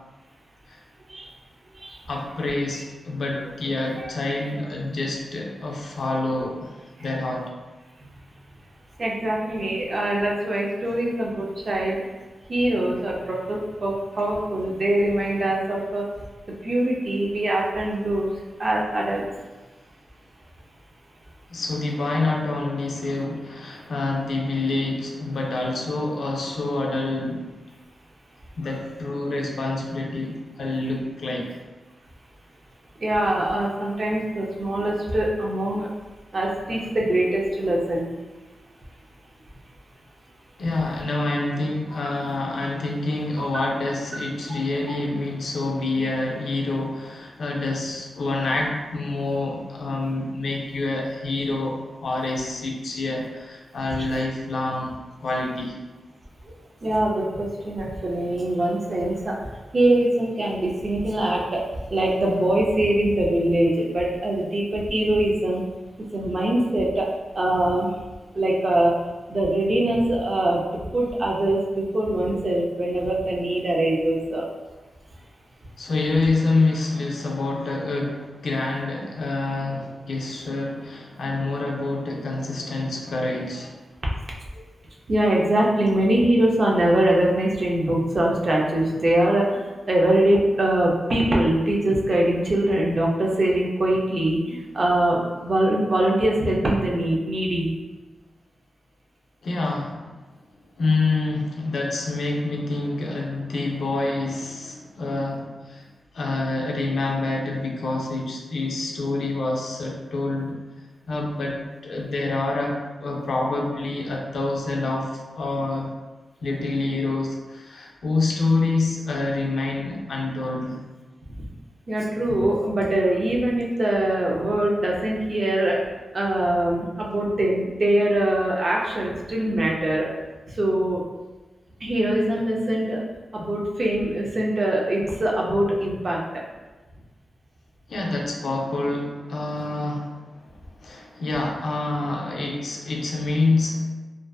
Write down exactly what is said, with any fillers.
appraise, but a child just uh, follow the heart. Exactly. Uh, that's why stories about child heroes are prof- pow- powerful. They remind us of uh, the purity we often lose as adults. So the boy not only save uh, the village but also also adult the true responsibility uh, look like. Yeah, uh, sometimes the smallest among us teach the greatest lesson. Yeah, now I'm think uh, I'm thinking uh, what does it really mean so be a hero? Uh, does one act more um, make you a hero or is it a, a lifelong quality? Yeah, good question actually. In one sense, uh, heroism can be single act, like the boy saving the village, but uh, the deeper heroism is a mindset, uh, like uh, the readiness uh, to put others before oneself whenever the need arises. Uh, So heroism is less about a, a grand uh, gesture and more about a consistent courage. Yeah, exactly. Many heroes are never recognized in books or statues. They are uh, everyday uh, people, teachers guiding children, doctors saving quietly, uh, vol- volunteers helping the need- needy. Yeah, mm, that's make me think uh, the boy is uh, uh, remembered because its, its story was uh, told, uh, but there are uh, uh, probably a thousand of uh, little heroes whose stories uh, remain untold. Yeah, true. But uh, even if the world doesn't hear um, about them, their uh, actions still matter. So heroism isn't about fame, isn't uh, it's about impact. Yeah, that's powerful. Uh, yeah, uh, it's it's means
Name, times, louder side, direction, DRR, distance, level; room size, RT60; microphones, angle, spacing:
voice 1, 2.1-7.5 21.5-27.5 28.6-31.6 40.6-55.8 75.8-83.8 99.4-100.2 100.8-105.9 106.1-110.6 111.1-116.0 116.4-120.8 137.9-140.4 140.8-143.8, left 2 dB, 65° left, 0 dB, 0.4 m, -27 dB
voice 2, 9.0-12.0 12.5-16.1 16.5-18.3 18.6-19.2 33.0-35.9 36.3-38.1 42.1-42.2 43.4-43.7 44.2-44.6 56.4-56.5 56.8-59.4 59.7-61.6 61.9-65.6 66.1-67.1 67.3-67.9 68.3-69.0 69.3-74.5 84.0-84.1 84.5-84.6 85.1-97.7 121.4-121.5 121.9-125.8 126.1-130.1 130.5-131.0 131.8-133.0 133.3-136.2, right 1 dB, 40° right, -2 dB, 0.4 m, -23 dB
2.5 x 2.3 x 2.2 m, 1.2 s
wide cardioid pair, 150°, 0 cm